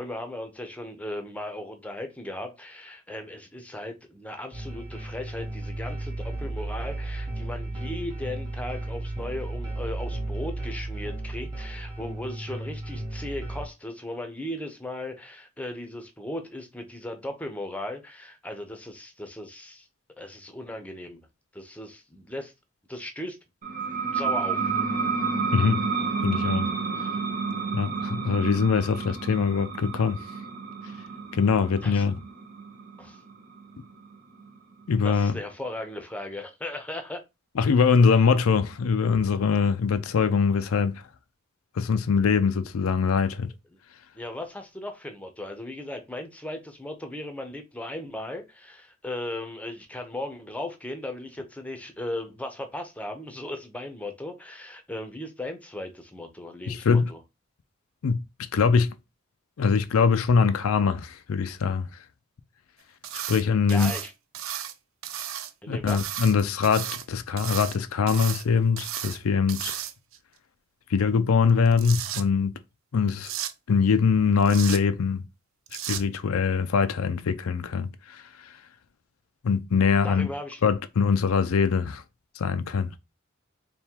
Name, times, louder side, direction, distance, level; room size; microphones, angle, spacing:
voice 1, 0.0-19.9 20.2-21.2 21.5-22.5 22.9-23.4 24.0-24.6 31.8-32.1 33.0-33.2 35.0-37.2 38.1-38.2 44.1-57.2 63.7-64.1 65.6-66.1 80.0-80.6, left 1 dB, 5° left, 0.6 m, -37 dB
sound 1, 4.5-13.7, right 2 dB, 15° right, 1.1 m, -34 dB
sound 2, 23.6-34.9, right 5 dB, 40° right, 0.8 m, -30 dB
voice 2, 25.5-25.8 26.2-26.7 27.7-30.2 31.3-32.2 34.9-35.4 37.6-41.0 41.8-43.5 56.7-57.1 58.0-58.2 58.5-58.9 59.6-61.9 63.1-63.9 65.7-69.8 70.9-72.5 72.9-73.3 73.7-75.2 75.9-78.5 79.4-80.3 80.6-82.0 82.4-82.9, left 5 dB, 90° left, 0.4 m, -23 dB
sound 3, 63.0-63.4 63.7-64.7 65.0-65.5 65.9-67.1 67.4-67.8 68.1-68.4 68.8-69.2 69.5-70.2 71.5-72.2 73.2-73.5 74.4-74.8 75.7-76.0, right 11 dB, 70° right, 0.4 m, -34 dB
3.5 x 2.2 x 4.4 m
head